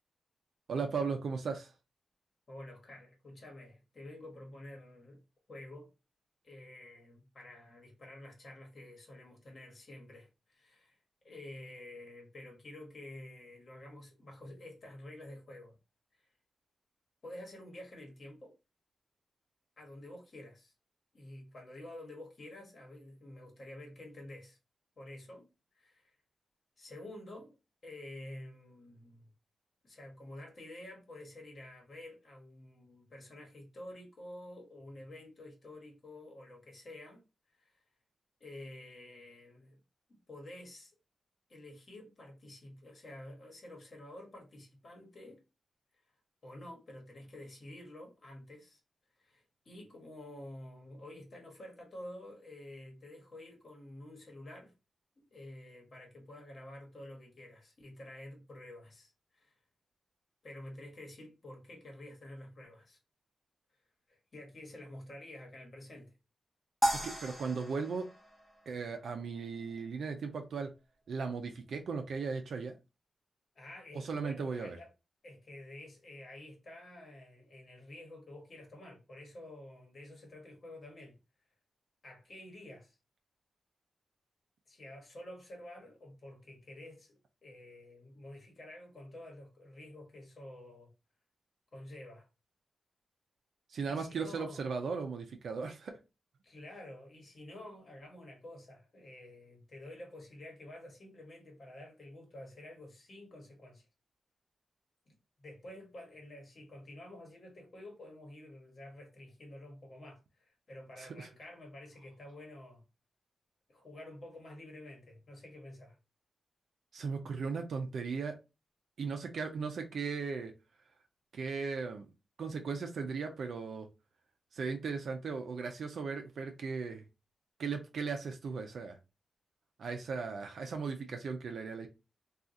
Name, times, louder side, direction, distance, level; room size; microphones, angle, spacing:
voice 1, 0.7-1.7 67.0-68.1 68.7-70.7 71.1-72.8 73.9-74.8 93.7-95.9 111.0-111.3 116.9-118.3 119.0-120.5 121.3-122.1 122.4-123.9 124.5-127.0 127.6-129.0 129.8-131.9, right 5 dB, 70° right, 0.5 m, -37 dB
voice 2, 2.5-5.2 5.5-5.9 6.4-11.0 11.2-15.8 16.2-16.3 17.2-18.5 19.8-20.7 21.1-24.6 25.0-25.4 25.8-26.2 26.8-27.5 27.8-29.3 29.8-37.2 37.6-37.7 38.4-39.8 40.1-40.9 41.5-45.4 46.4-48.8 49.2-54.7 55.3-59.5 60.4-63.0 64.1-66.1 73.5-74.9 75.2-81.2 82.0-83.0 84.7-90.9 91.7-92.3 93.9-94.6 96.4-103.8 105.1-112.8 113.7-116.0, left 1 dB, 40° left, 1.2 m, -50 dB
sound 1, 66.8-69.2, right 1 dB, 5° left, 0.8 m, -35 dB
3.7 x 2.4 x 2.7 m
wide cardioid pair, 175°, 0 cm